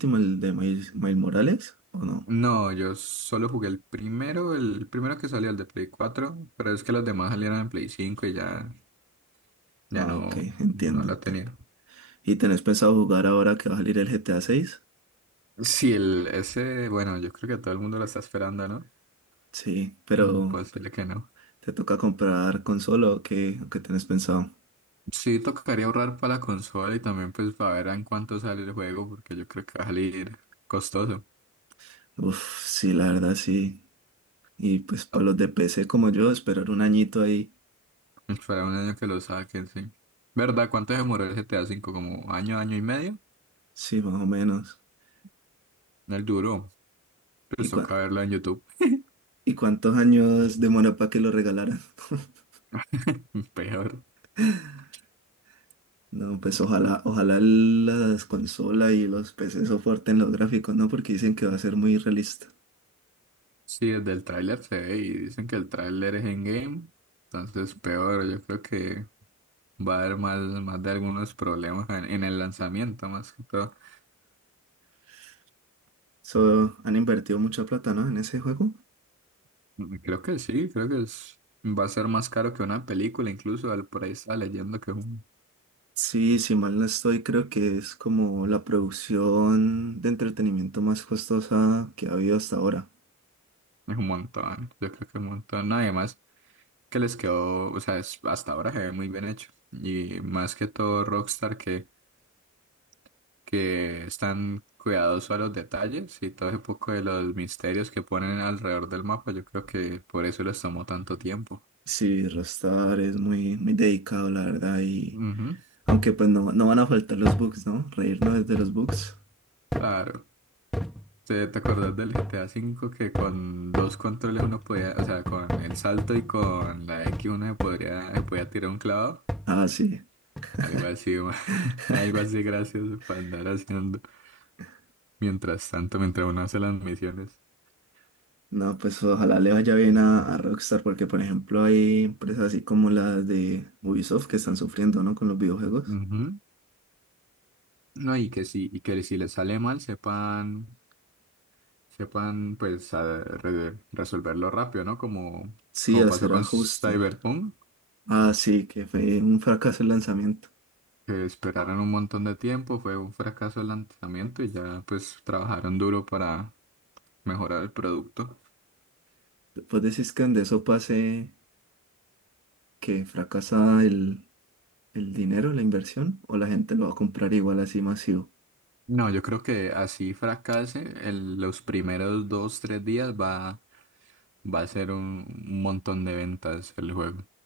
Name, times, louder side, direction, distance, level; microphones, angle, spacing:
voice 1, 0.0-2.2 10.0-11.4 12.0-14.8 19.5-20.6 21.7-24.5 32.2-33.8 34.6-37.5 43.8-44.7 47.6-47.9 49.5-52.3 54.4-54.8 56.1-62.4 76.2-78.7 86.0-92.8 111.9-115.2 115.9-119.1 129.5-130.0 130.4-130.9 131.5-132.2 133.1-133.2 134.6-134.7 138.5-145.9 155.7-156.9 158.1-160.4 169.6-171.3 172.8-174.2 174.9-178.3, right 3 dB, 90° right, 1.4 m, -24 dB
voice 2, 2.3-8.8 9.9-11.6 15.6-18.9 20.2-21.3 25.1-30.4 30.7-31.2 35.1-35.2 38.3-39.9 40.4-43.2 46.1-46.7 47.6-49.0 52.7-54.0 56.4-56.6 56.8-56.9 63.7-66.9 67.3-69.1 69.8-74.0 79.8-81.3 81.6-85.2 93.9-96.1 96.9-99.5 99.7-101.8 103.5-111.6 115.1-115.6 119.7-120.2 121.3-129.2 130.6-134.4 135.2-137.3 145.9-146.4 148.0-150.7 152.0-155.5 155.9-157.5 161.1-166.5 167.3-168.3 178.9-183.6 184.4-187.2, right 2 dB, 60° right, 2.2 m, -29 dB
sound 1, 115.9-116.2 117.2-117.6 118.2-119.2 119.7-119.9 120.7-121.1 121.6-122.4 123.1-123.4 123.7-127.3 127.6-127.8 128.2-128.6 129.3-129.5 130.4-130.7 131.3-131.4, equal, ahead, 1.1 m, -30 dB
head